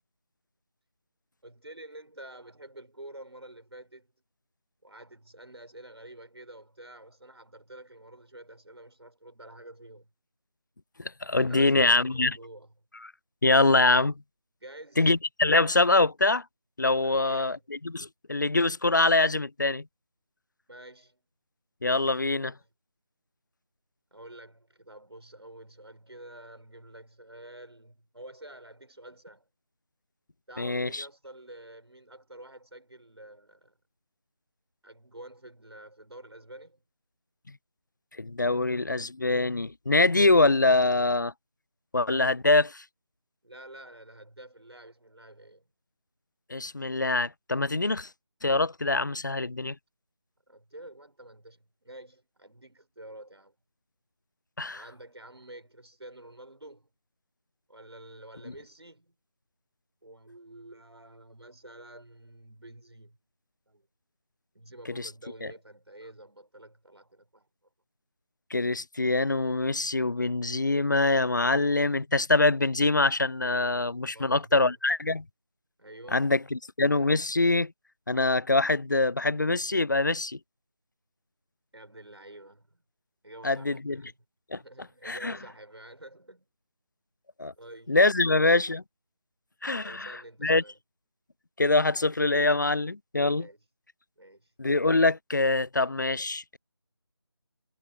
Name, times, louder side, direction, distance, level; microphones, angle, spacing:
voice 1, 1.4-4.1 4.8-10.1 11.5-12.7 14.6-15.1 17.0-17.6 20.7-21.2 22.4-22.7 24.1-29.5 30.5-33.8 34.8-36.8 43.4-45.7 50.5-53.5 54.7-56.9 57.7-59.1 60.0-63.2 63.7-63.9 64.5-67.5 74.1-74.8 75.8-76.3 81.7-82.8 83.2-84.2 84.6-86.5 87.6-88.0 89.8-90.8 93.4-93.6 94.2-94.5, right 1 dB, 70° right, 3.8 m, -48 dB
voice 2, 11.0-12.4 13.4-14.1 15.0-16.4 16.8-19.9 21.8-22.5 30.6-31.0 38.2-41.3 41.9-42.8 46.5-48.1 48.4-49.8 54.6-54.8 65.0-65.1 65.4-65.5 68.5-75.2 76.1-77.7 78.1-80.4 83.4-84.0 84.5-84.6 85.1-85.4 87.4-87.5 87.9-88.8 89.6-90.1 90.4-90.6 91.6-93.5 94.6-96.6, left 2 dB, 45° left, 0.4 m, -24 dB
figure-of-eight pair, 165°, 14 cm